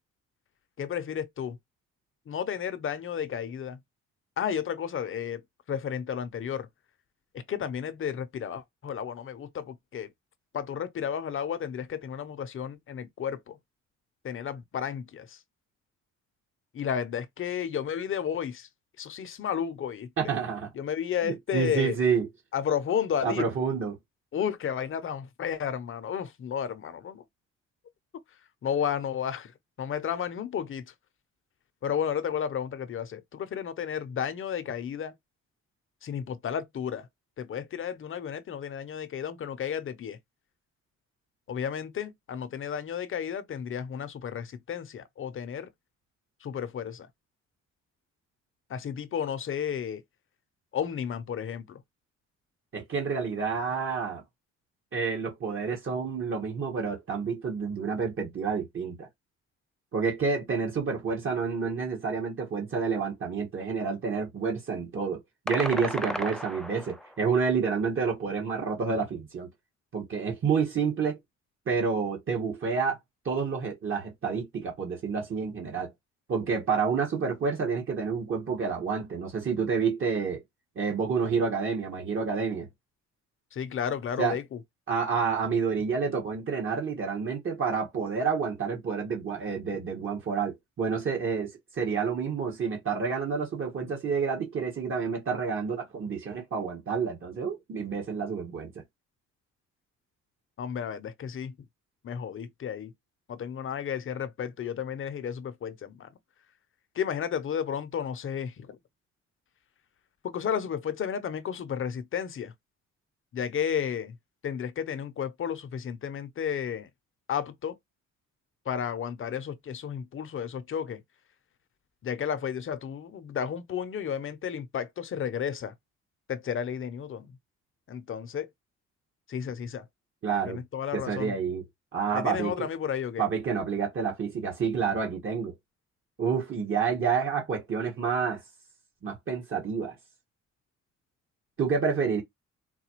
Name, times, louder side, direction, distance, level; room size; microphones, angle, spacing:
voice 1, 0.8-1.6 2.3-3.8 4.4-5.4 5.7-6.7 7.3-10.1 10.5-13.6 14.2-15.4 16.7-18.7 19.0-20.1 20.7-22.0 22.5-23.5 24.3-27.2 28.6-29.5 29.8-30.9 31.8-35.1 36.0-37.1 37.4-40.2 41.5-45.7 46.4-47.1 48.7-50.0 50.7-51.8 83.5-84.6 100.6-101.5 102.0-102.9 103.3-106.1 106.9-108.8 110.2-112.5 113.3-114.2 114.4-116.9 117.3-117.8 118.7-121.0 122.0-125.7 126.3-127.4 127.9-128.5 129.3-129.9 130.5-131.4 132.1-133.3, left 8 dB, 45° left, 0.7 m, -32 dB
voice 2, 20.2-20.7 21.2-22.3 23.2-24.0 52.7-54.2 54.9-59.1 59.9-69.5 69.9-71.2 71.7-73.0 73.2-75.9 76.3-80.4 80.8-82.7 84.2-84.4 84.9-98.8 130.2-130.6 130.9-131.6 131.9-132.7 133.2-135.5 136.2-138.4 139.0-139.9 141.6-142.2, right 5 dB, 45° right, 1.2 m, -29 dB
sound 1, 65.5-67.2, equal, ahead, 0.4 m, -34 dB
4.0 x 2.2 x 3.0 m
cardioid pair, 90°, 30 cm